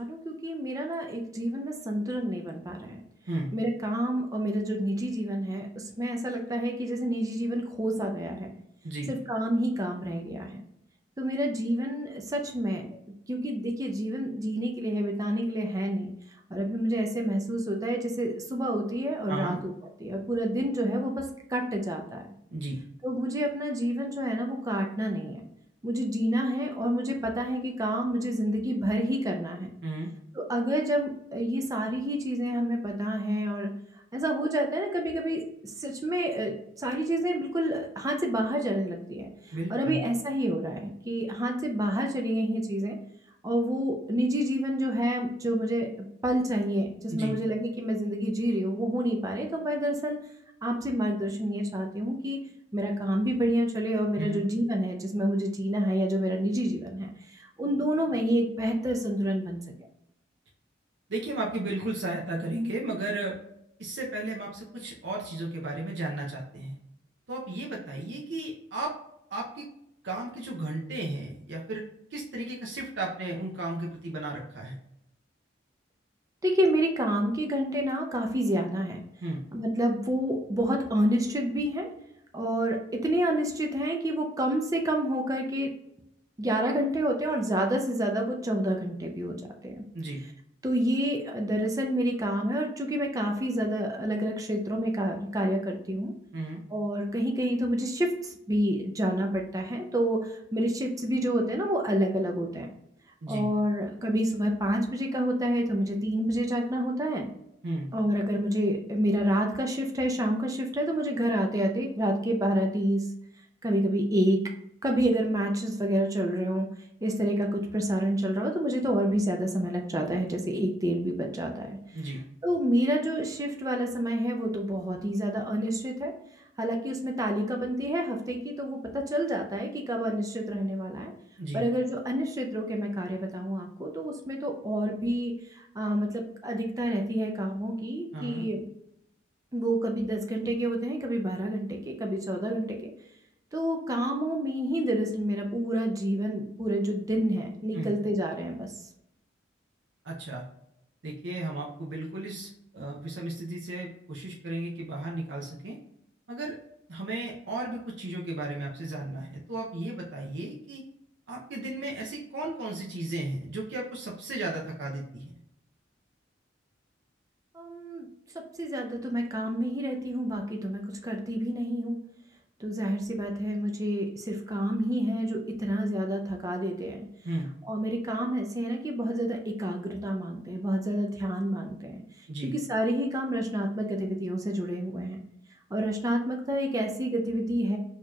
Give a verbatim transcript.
लो क्योंकि मेरा ना एक जीवन में संतुलन नहीं बन पा रहा है। हुँ। मेरा काम और मेरा जो निजी जीवन है, उसमें ऐसा लगता है कि जैसे निजी जीवन खो-सा गया है, जी। सिर्फ़ काम ही काम रह गया है। तो मेरा जीवन सच में क्योंकि देखिए जीवन जीने के लिए है, बिताने के लिए है नहीं और अभी मुझे ऐसे महसूस होता है जैसे सुबह होती है और हाँ, रात हो जाती है और पूरा दिन जो है वो बस कट जाता है। जी। तो मुझे अपना जीवन जो है ना वो काटना नहीं है, मुझे जीना है और मुझे पता है कि काम मुझे ज़िंदगी भर ही करना है। हुँ, तो अगर जब ये सारी ही चीज़ें हमें पता हैं और ऐसा हो जाता है ना कभी-कभी सच में अ, सारी चीज़ें बिल्कुल हाथ से बाहर जाने लगती हैं और अभी बिल्कुल। ऐसा ही हो रहा है कि हाथ से बाहर चली गई हैं चीज़ें और वो निजी जीवन जो है, जो मुझे पल चाहिए, जिसमें जी। मुझे लगे कि मैं ज़िंदगी जी रही हूँ, वो हो नहीं पा रहे। तो मैं दरअसल आपसे मार्गदर्शन ये चाहती हूँ कि मेरा काम भी बढ़िया चले और मेरा जो हुँ, जीवन है, जिसमें मुझे जीना है या जो मेरा निजी जीवन है, उन दोनों में ये एक बेहतर संतुलन बन सके। देखिए, हम आपकी बिल्कुल सहायता करेंगे, मगर इससे पहले हम आपसे कुछ और चीज़ों के बारे में जानना चाहते हैं। तो आप ये बताइए कि आप आपके काम के जो घंटे हैं या फिर किस तरीके का शिफ्ट आपने उन काम के प्रति बना रखा है? देखिए, मेरे काम के घंटे ना काफ़ी ज़्यादा हैं। हुँ, मतलब वो बहुत अनिश्चित भी हैं और इतने अनिश्चित हैं कि वो कम से कम होकर के ग्यारह घंटे होते हैं और ज़्यादा से ज़्यादा वो चौदह घंटे भी हो जाते हैं। जी। तो ये अ, दरअसल मेरे काम है और चूँकि मैं काफ़ी ज़्यादा अलग-अलग क्षेत्रों में का कार्य करती हूँ हुँ, और कहीं-कहीं तो मुझे शिफ्ट्स भी जाना पड़ता है, तो मेरे शिफ्ट्स भी जो होते हैं ना वो अलग-अलग होते हैं। जी। और कभी सुबह पाँच बजे का होता है तो मुझे तीन बजे जागना होता है हुँ, और अगर मुझे मेरा रात का शिफ्ट है, शाम का शिफ्ट है तो मुझे घर आते-आते रात के बारह तीस कभी-कभी एक, कभी अगर मैचेस वग़ैरह चल रहे हों, इस तरह का कुछ प्रसारण चल रहा हो तो मुझे तो और भी ज़्यादा समय लग जाता है, जैसे एक डेढ़ भी बज जाता है। जी। तो मेरा जो शिफ्ट वाला समय है वो तो बहुत ही ज़्यादा अनिश्चित है। हालाँकि उसमें तालिका बनती है हफ़्ते की तो वो पता चल जाता है कि कब अनिश्चित रहने वाला है। पर जी। अगर जो अन्य क्षेत्रों के मैं कार्य बताऊँ आपको तो उसमें तो और भी अ, मतलब अधिकता रहती है कामों की हाँ, हाँ। कि वो कभी दस घंटे के होते हैं, कभी बारह घंटे के, कभी चौदह घंटे के। तो कामों में ही दरअसल मेरा पूरा जीवन, पूरे जो दिन हैं हुँ, निकलते जा रहे हैं बस। अच्छा। देखिए, हम आपको बिल्कुल इस अ, विषम स्थिति से कोशिश करेंगे कि बाहर निकाल सकें, मगर हमें और भी कुछ चीज़ों के बारे में आपसे जानना है। तो आप ये बताइए कि आपके दिन में ऐसी कौन-कौन सी चीज़ें हैं, जो कि आपको सबसे ज़्यादा थका देती हैं? अम, सबसे ज़्यादा तो मैं काम में ही रहती हूँ, बाकी तो मैं कुछ करती भी नहीं हूँ। तो ज़ाहिर-सी बात है मुझे सिर्फ़ काम ही है जो इतना ज़्यादा थका देते हैं। हुँ, और मेरे काम ऐसे हैं ना कि बहुत ज़्यादा एकाग्रता माँगते हैं, बहुत ज़्यादा ध्यान माँगते हैं, जी। क्योंकि सारे ही काम रचनात्मक गतिविधियों से जुड़े हुए हैं। और रचनात्मकता एक ऐसी गतिविधि है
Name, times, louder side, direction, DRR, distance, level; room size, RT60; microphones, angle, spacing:
voice 1, 0.0-3.0 3.5-8.5 9.1-10.6 11.2-13.0 13.3-16.1 16.5-19.7 20.0-22.2 23.0-25.4 25.8-29.7 30.4-33.7 34.1-43.0 43.4-45.9 46.2-50.2 50.6-52.4 52.7-59.9 76.4-79.0 79.5-81.9 82.3-85.7 86.4-89.4 89.6-89.8 90.6-96.1 96.7-102.7 103.3-107.2 107.9-113.1 113.6-114.4 114.8-116.7 117.0-121.8 122.4-131.1 131.5-138.6 139.5-142.9 143.5-148.7 167.5-168.1 168.6-172.0 172.6-177.0 177.7-182.0 182.4-185.2 185.7-187.8, equal, 20° right, 2 dB, 0.4 m, -29 dB
voice 2, 19.3-19.6 22.5-22.8 29.8-30.1 39.5-40.0 47.1-47.3 54.2-54.4 61.1-63.4 63.8-66.8 67.3-68.9 69.3-69.7 70.0-71.8 72.1-74.8 79.2-79.4 89.9-90.2 96.3-96.6 103.2-103.5 107.6-107.9 121.9-122.2 131.4-131.6 138.1-138.5 147.7-147.9 150.0-150.4 151.0-155.8 156.3-156.6 156.9-160.8 161.3-165.2 177.2-177.5 182.3-182.5, right 2 dB, 70° right, -2 dB, 0.6 m, -34 dB
4.7 x 2.9 x 2.3 m, 0.78 s
head